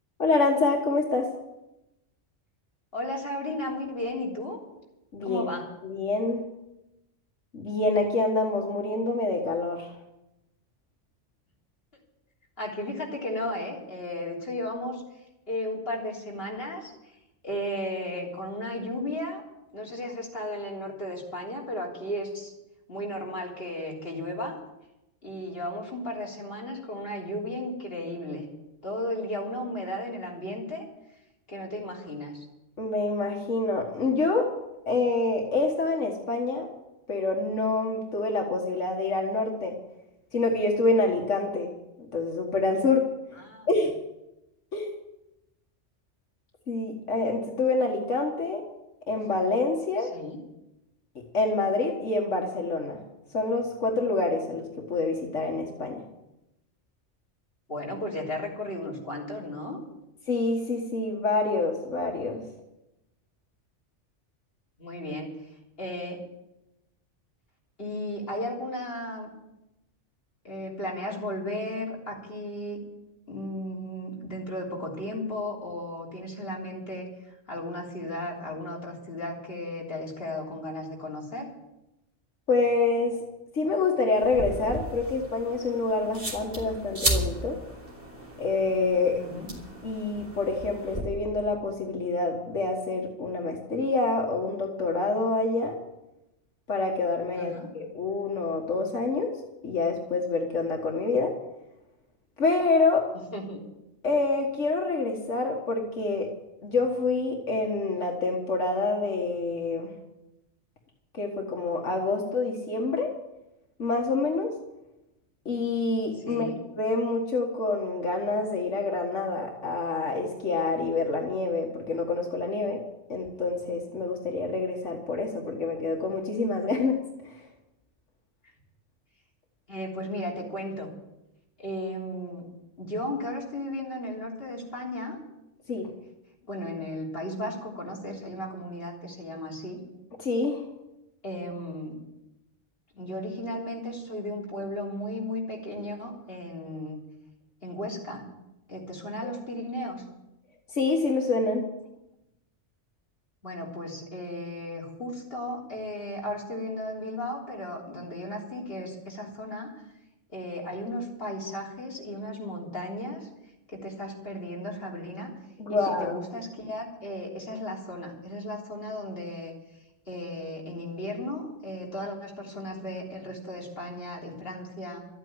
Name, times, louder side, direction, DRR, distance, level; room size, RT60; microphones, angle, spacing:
voice 1, 0.2-1.3 5.1-5.5 5.8-6.5 7.5-9.9 32.8-34.5 34.9-36.7 37.1-39.7 40.3-41.7 42.0-43.1 43.7-43.9 44.7-44.9 46.7-48.6 49.1-50.1 51.3-53.0 53.3-56.0 60.3-62.4 82.5-83.2 83.5-87.6 88.4-89.2 89.8-95.8 96.7-99.3 99.6-101.3 102.4-103.0 104.0-106.3 106.6-109.9 111.2-113.1 113.8-114.5 115.5-116.5 116.8-122.8 123.1-127.5 135.7-135.9 140.2-140.7 149.2-149.3 150.7-151.6 165.6-166.2, left 3 dB, 90° left, 0 dB, 2.0 m, -27 dB
voice 2, 2.9-4.6 5.2-5.7 12.6-17.2 17.4-19.4 19.7-22.5 22.9-24.6 25.2-28.5 28.8-30.8 31.1-31.2 31.5-32.5 43.4-43.7 50.1-50.4 57.7-59.8 64.8-66.2 67.8-69.3 70.4-72.8 73.3-81.5 89.2-89.5 97.3-97.7 103.1-103.6 116.3-116.6 129.7-130.9 131.6-132.4 132.8-135.2 136.4-139.8 141.2-142.0 142.9-147.0 147.6-148.3 148.7-150.0 153.4-159.7 160.3-163.3 163.7-165.3 165.7-169.5 170.1-175.1, left 1 dB, 55° left, -3 dB, 3.8 m, -35 dB
sound 1, 84.2-91.0, right 1 dB, 35° right, 3.3 m, -34 dB
13.5 x 9.0 x 9.6 m, 0.92 s
omnidirectional pair, 1.2 m